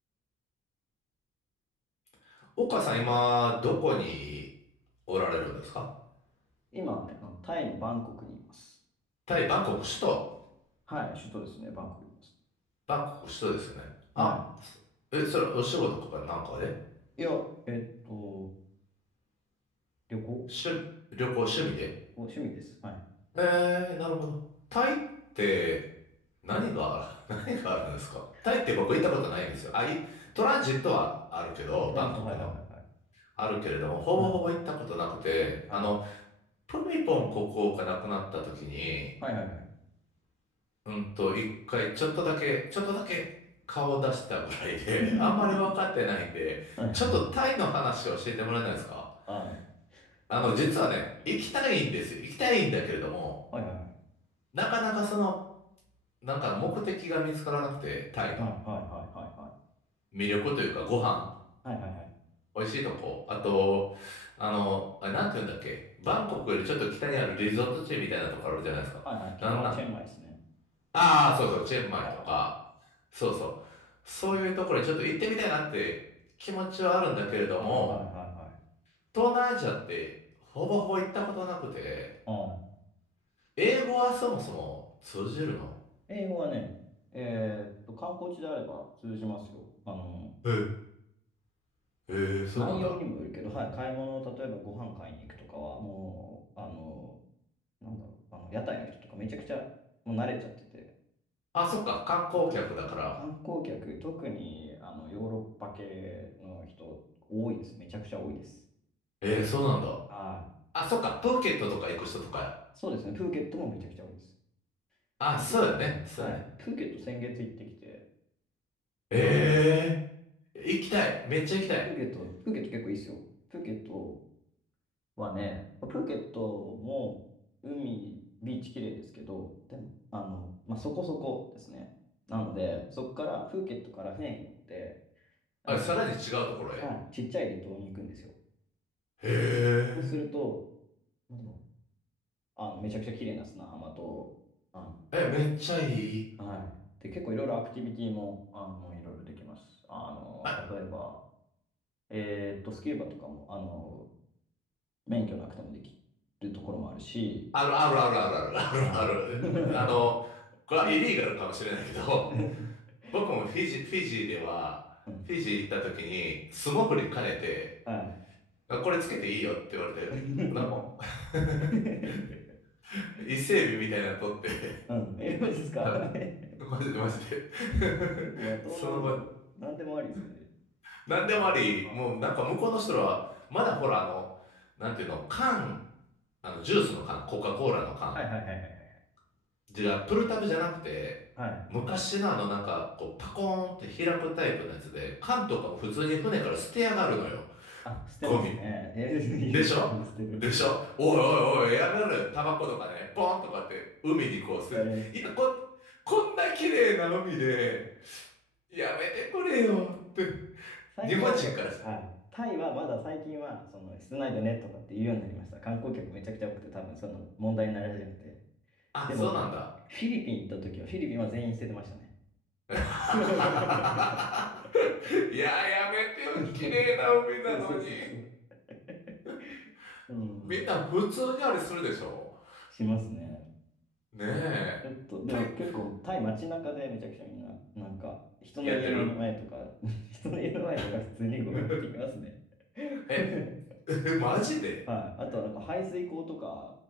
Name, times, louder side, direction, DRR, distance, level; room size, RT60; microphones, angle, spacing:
voice 1, 2.6-4.5 5.1-5.8 9.3-10.2 12.9-13.9 14.2-14.3 15.1-16.7 20.5-20.7 21.1-21.9 23.3-24.3 24.7-25.0 25.4-25.8 26.4-32.1 32.4-32.5 33.4-34.5 34.9-36.2 36.7-39.1 40.9-43.2 43.7-49.0 50.3-53.4 54.5-55.3 56.2-58.4 60.1-61.3 62.5-68.9 69.4-69.7 70.9-72.5 73.1-73.8 74.0-76.0 76.4-78.0 79.1-80.1 80.5-82.1 83.6-85.7 90.4-90.6 92.1-92.9 101.5-103.1 109.2-110.0 110.7-112.5 115.2-116.3 119.1-119.9 120.5-121.8 135.7-136.8 139.2-140.1 145.1-146.2 150.4-150.5 157.5-159.4 159.6-160.1 160.7-162.3 163.1-164.8 165.3-167.7 168.7-170.1 170.5-171.7 172.1-172.2 172.8-174.8 175.8-175.9 176.6-178.5 178.8-179.1 180.8-184.2 184.8-185.7 186.4-188.2 189.7-191.1 191.7-197.9 198.2-198.5 199.5-199.8 200.4-204.8 205.4-208.3 208.7-210.8 211.0-211.7 218.9-219.6 222.7-224.4 224.7-228.0 229.8-230.0 230.4-232.7 234.1-234.8 235.3-235.4 238.6-239.0 240.8-240.9 241.5-241.8 243.1-243.2 243.9-244.8, left 2 dB, 35° left, -2 dB, 0.8 m, -30 dB
voice 2, 6.7-8.8 10.9-11.9 14.2-14.4 17.2-18.5 20.1-20.4 22.2-23.0 28.3-28.5 31.9-32.8 34.2-34.3 35.7-35.9 39.2-39.6 45.2-45.5 46.8-47.2 49.3-49.6 49.9-50.6 51.2-51.5 53.5-53.9 58.4-59.5 61.6-62.1 69.0-70.4 72.0-72.4 77.5-78.5 82.3-82.6 86.1-86.7 87.1-87.7 88.0-90.3 92.6-97.1 97.8-99.6 100.1-100.8 102.5-107.0 107.3-108.5 110.1-110.5 112.8-114.1 115.3-118.0 119.2-119.4 121.9-123.2 123.5-124.1 125.2-125.6 125.9-127.2 127.6-129.9 130.1-131.8 132.3-134.9 135.6-135.9 136.8-138.3 139.9-140.6 141.3-141.6 142.6-144.3 144.7-145.0 146.4-146.7 147.1-149.6 149.9-151.2 152.1-154.0 155.1-155.8 156.4-157.4 158.8-159.0 159.3-159.9 160.8-161.0 162.2-162.5 163.0-163.3 165.1-165.2 167.9-168.1 170.1-170.7 171.7-172.4 173.1-173.4 174.9-176.3 177.7-178.0 178.4-179.3 179.6-180.5 181.8-182.0 188.1-188.8 191.4-191.6 197.8-199.6 199.9-200.6 204.7-205.3 211.0-211.5 211.8-212.1 212.3-218.4 219.1-219.4 219.9-222.1 223.1-223.6 223.9-224.0 226.4-226.7 227.5-228.2 229.4-229.7 230.1-230.5 232.7-233.5 234.8-238.1 238.4-242.4 242.7-243.4 244.3-244.5 244.9-246.7, left 1 dB, 5° left, -3 dB, 0.6 m, -36 dB
2.8 x 2.2 x 3.1 m, 0.70 s
cardioid pair, 170°, 19 cm